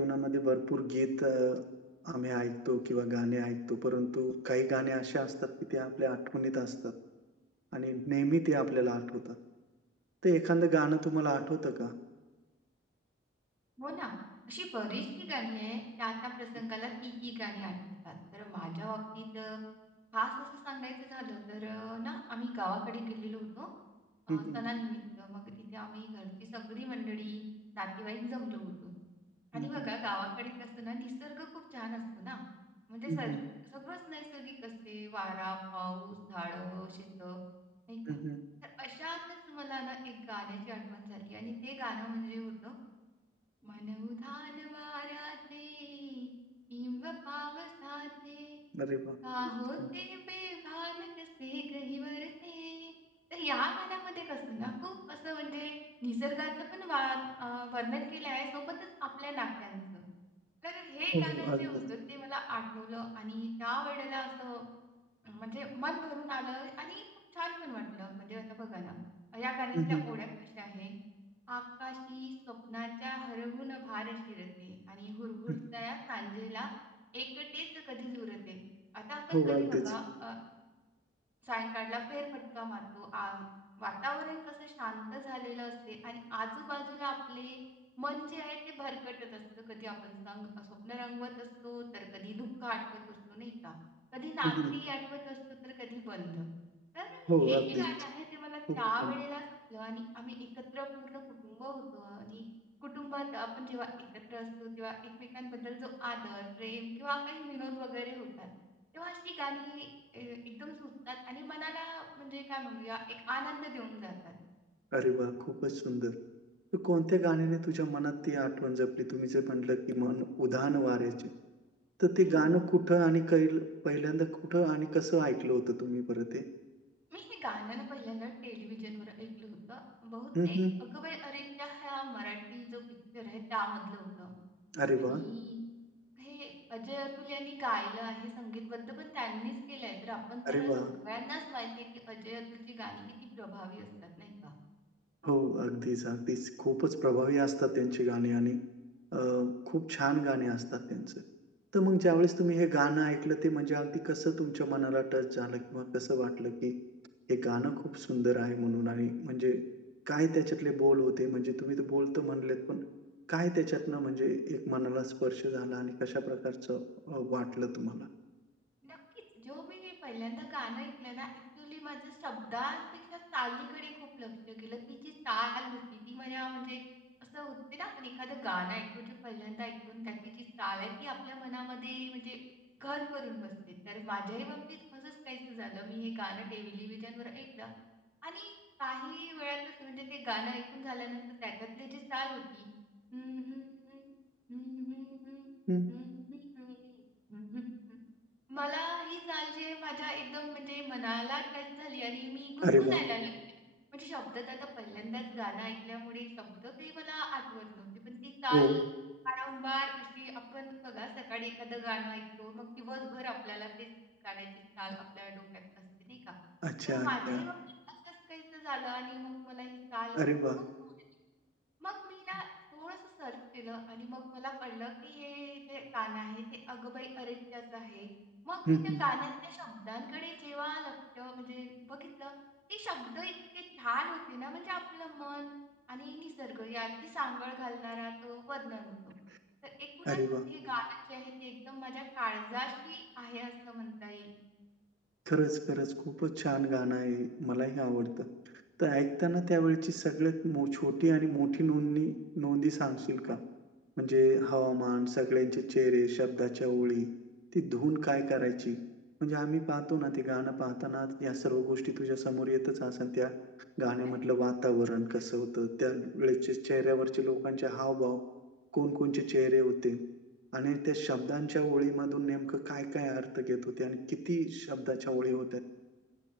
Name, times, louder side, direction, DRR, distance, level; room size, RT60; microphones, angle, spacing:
voice 1, 0.0-1.6 2.0-6.7 7.7-9.4 10.2-11.9 24.3-24.6 29.5-29.9 33.1-33.4 38.1-38.4 48.7-49.2 49.7-49.9 61.1-61.8 69.7-70.0 75.5-75.6 79.3-79.8 94.4-94.7 97.3-97.9 98.7-99.1 114.9-116.1 116.7-121.2 122.0-126.4 130.3-130.8 134.7-135.2 140.5-140.9 145.2-148.6 149.1-151.1 151.7-156.7 157.3-159.6 160.1-162.8 163.3-168.1 195.7-195.9 202.6-203.0 208.5-208.7 216.6-217.4 220.2-220.6 228.7-229.0 240.1-240.4 245.3-248.3 248.8-253.4 254.0-257.1 257.5-258.8 259.2-263.3 263.8-268.2 268.7-270.0 270.5-275.6, right 1 dB, 80° right, 6 dB, 1.3 m, -31 dB
voice 2, 13.8-14.1 14.5-17.7 18.0-19.6 20.1-23.7 24.3-27.4 27.7-28.9 29.5-32.4 32.9-33.5 33.7-37.4 37.9-38.2 38.8-42.7 43.6-46.3 46.7-48.6 49.2-52.9 53.3-55.7 56.0-60.0 60.6-64.6 65.2-67.0 67.3-68.9 69.3-70.3 70.6-70.9 71.5-76.7 77.1-78.6 78.9-80.4 81.4-83.4 83.8-87.6 88.0-89.4 89.7-93.7 94.1-95.4 95.6-96.5 96.9-99.4 99.7-102.4 102.8-103.9 104.3-108.5 108.9-109.9 110.1-114.3 122.2-122.6 127.1-132.8 133.1-134.3 135.0-135.6 136.2-144.5 168.8-169.0 169.4-171.3 171.5-176.8 177.3-182.4 182.8-187.7 188.2-192.7 193.1-194.0 194.5-195.5 195.9-196.9 197.3-198.0 198.5-203.3 203.9-208.8 209.2-213.9 214.2-214.5 214.8-216.3 216.9-217.5 218.0-220.2 221.8-222.5 222.7-228.1 228.4-232.3 232.7-235.5 235.9-238.9 239.8-240.2 240.5-240.8 241.1-244.3 264.0-264.1, equal, 10° right, -2 dB, 4.8 m, -41 dB
28.5 x 13.0 x 8.9 m, 1.2 s
head